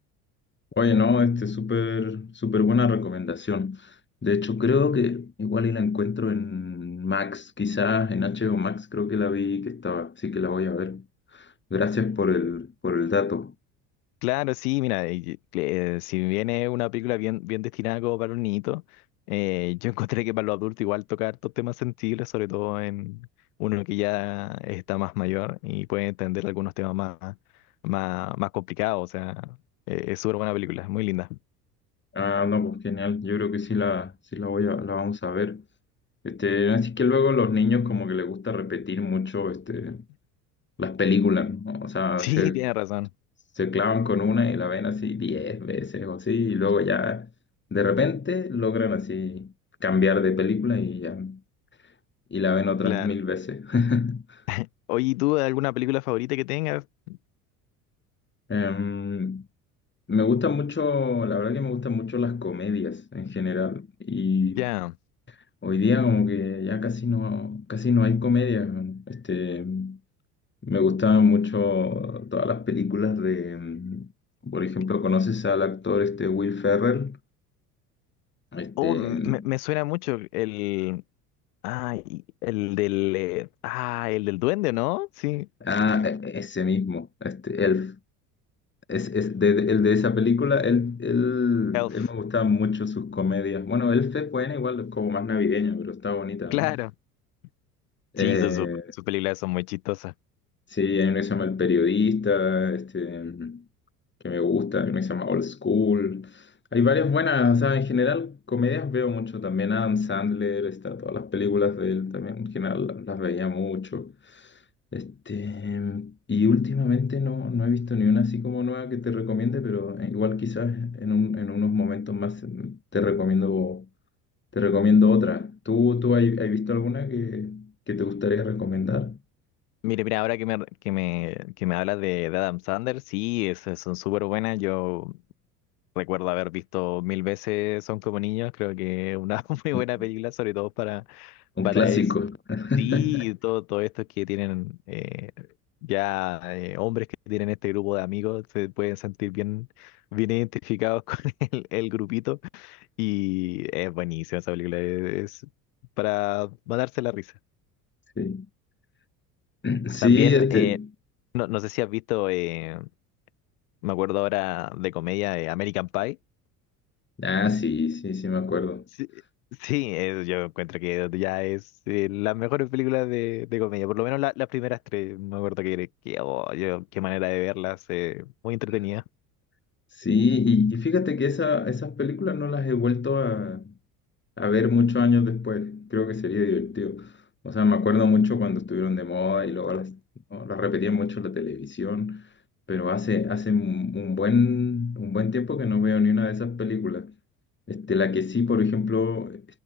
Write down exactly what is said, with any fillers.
Oye, no, este es súper, súper buena recomendación. De hecho, creo que igual y la encuentro en Max, quizás en H B O Max, creo que la vi que estaba, así que la voy a ver. Gracias por el, por el dato. Claro, sí, mira, y- eh, si viene una película bien, bien destinada como para los niñitos, eh, yo encontré que para los adultos igual tocar estos temas sensibles, sobre todo en uno que ya está más mayor y puede entender algunos temas más, más, más complicados. O sea, eh, es súper buena película, muy linda. Ah, no, pues genial. Yo creo que sí la, sí la voy a, la vamos a ver. Este, así que luego los niños como que les gusta repetir mucho este, las películas, ¿no? O sea, Sí, se, tienes razón. se clavan con una y la ven así diez veces o así, y luego ya de repente logran así cambiar de película y ya, y la ven otras Claro. mil veces. Oye, ¿y tú alguna película favorita que tengas? Em, Me gustan mucho, la verdad que me gustan mucho las comedias en general, y Ya, hoy día como que ya casi no, casi no hay comedias. Este, me gustaban mucho todas las películas de, em, por ejemplo, ¿conoces al actor este Will Ferrell? oh, Este, me, me suena mucho el, ay, el del, eh, ah, el del duende, ¿no? Sí. ah, e- ese mismo, este, Elf. Es, es de, de- el de esa película, él, él, él me Elf, gustaban mucho sus comedias. Bueno, Elf es buena, igual como más navideña, pero está bonita, ¿no? claro. Sí, sus, sus Eh, sus películas son muy chistosas. sí, hay uno que se llama El Periodista, este, que me gusta, hay uno que se llama Old School. Hay varias buenas, o sea, en general, comedias veo mucho también. Adam Sandler, está, todas las películas de él también, en general las, las veía mucho. Este, y últimamente no, no he visto ni una así como nueva que te recomiende, pero eh, igual quizás en, un- en unos momentos más mm, te recomiendo, te recomiendo otra. ¿Tú, tú has, has visto alguna que, que te gustaría recomendar? Mire, mira, ahora que me, que me, que me hablas de, de Adam Sandler, sí, esas son súper buenas. Yo recuerdo haber visto mil veces Son como niños, creo que es una muy buena película, sobre todo para, Un para es, clásico. sí, todo, todo esto que tienen eh, ya eh, hombres que tienen este grupo de amigos, se pueden sentir bien, bien identificados con el, el grupito. Y es buenísima esa película, es, es para matarse la risa. Sí, sí, También, este, eh, no, no sé si has visto, eh, me acuerdo ahora de comedia, eh, American Pie. ah, sí, sí, sí me acuerdo. Sí, sí, eh, yo encuentro que ya es eh, las mejores películas de, de comedia, por lo menos la- las primeras tres, me acuerdo que, que oh, yo, qué manera de verlas, eh, muy entretenida. Sí, y, y fíjate que esa, esas películas no las he vuelto a, a ver muchos años después. Creo que sería divertido. O sea, me acuerdo mucho cuando estuvieron de moda y luego las, ¿no? Las repetían mucho en la televisión, pero hace, hace un, un buen, un buen tiempo que no veo ni una de esas películas. Este, la que sí, por ejemplo,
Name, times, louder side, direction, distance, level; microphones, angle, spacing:
voice 1, 0.8-3.9 4.2-11.0 11.3-13.5 32.1-35.6 36.2-40.0 40.8-42.6 43.6-47.3 47.7-49.5 49.8-51.4 52.3-54.4 58.5-59.4 60.1-64.6 65.6-70.0 70.6-74.1 74.4-77.2 78.5-79.4 85.6-88.0 88.9-96.7 98.1-98.8 100.7-103.6 104.2-114.5 114.9-123.9 124.5-129.2 139.7-139.8 141.6-143.2 158.2-158.5 159.6-160.9 167.2-168.8 180.0-183.7 184.4-187.1 187.4-190.0 190.3-192.2 192.7-197.1 197.7-199.4, left 5 dB, 25° left, 4.7 m, -25 dB
voice 2, 14.2-18.8 19.3-23.3 23.6-27.3 27.8-29.6 29.9-31.4 42.2-43.1 52.8-53.1 54.5-57.2 64.5-64.9 78.8-81.0 81.6-85.5 91.7-91.9 96.5-96.9 98.2-98.7 99.0-100.1 129.8-135.2 136.0-141.4 141.6-142.0 142.8-145.5 145.8-155.4 156.0-157.3 160.0-160.8 161.3-162.9 163.8-166.2 169.0-169.1 169.6-179.0, left 23 dB, 65° left, 6.1 m, -28 dB
figure-of-eight pair, 65°, 48 cm